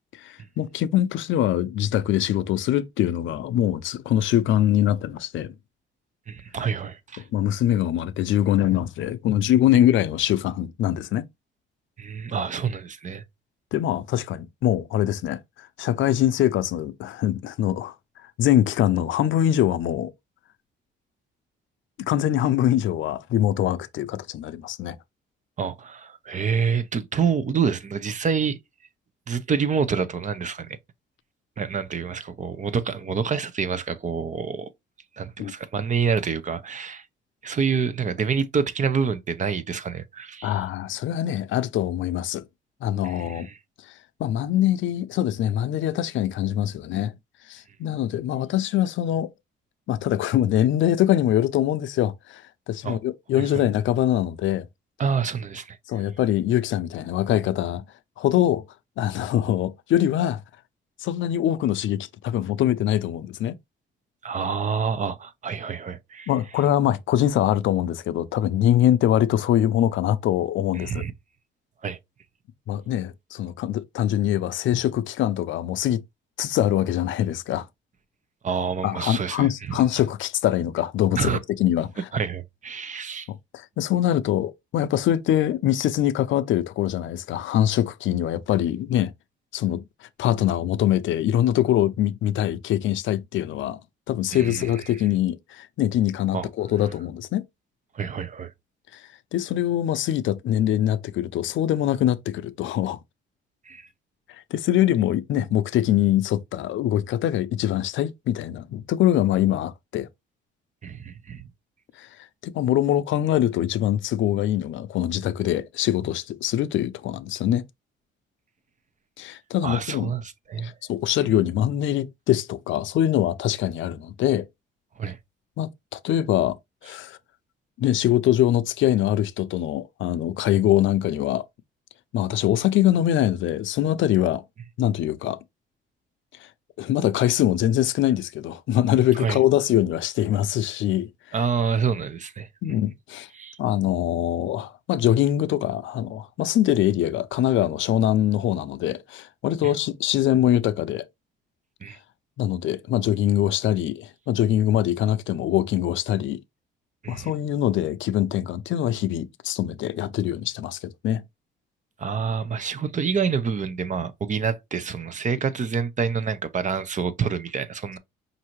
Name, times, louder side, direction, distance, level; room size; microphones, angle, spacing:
voice 1, 0.2-5.5 7.3-11.3 13.7-17.9 18.4-20.1 22.1-25.0 35.4-35.5 40.4-42.4 42.8-43.5 44.2-47.1 47.5-49.3 49.9-54.7 55.9-57.8 58.2-58.6 59.0-60.4 61.0-63.6 66.3-71.0 72.7-76.0 76.4-77.7 78.8-81.9 83.3-89.1 89.5-89.8 90.2-93.8 94.1-97.4 99.3-103.0 104.3-110.1 112.0-112.1 112.4-117.6 119.2-120.1 120.6-124.5 125.6-126.6 126.8-127.2 127.8-131.4 132.1-134.4 134.8-135.4 136.8-141.4 142.6-143.3 143.6-151.1 152.4-156.4 157.1-161.2, left 12 dB, 75° left, 0.5 m, -23 dB
voice 2, 6.3-7.2 12.0-13.2 25.6-28.6 29.3-30.8 31.6-34.7 35.1-37.0 37.4-40.6 43.0-43.6 52.8-53.0 53.4-53.6 55.0-55.8 64.2-66.3 70.8-71.1 71.8-72.0 78.4-79.8 81.2-81.4 82.1-83.3 94.3-94.7 96.3-96.5 97.9-98.5 103.7-103.9 110.8-111.5 119.6-120.7 125.0-125.2 139.2-139.4 141.3-142.5 143.4-143.6 149.6-149.7 151.8-152.0 157.0-157.3 162.0-168.0, right 6 dB, 40° right, 0.7 m, -27 dB
5.5 x 2.7 x 3.0 m
cardioid pair, 90°, 20 cm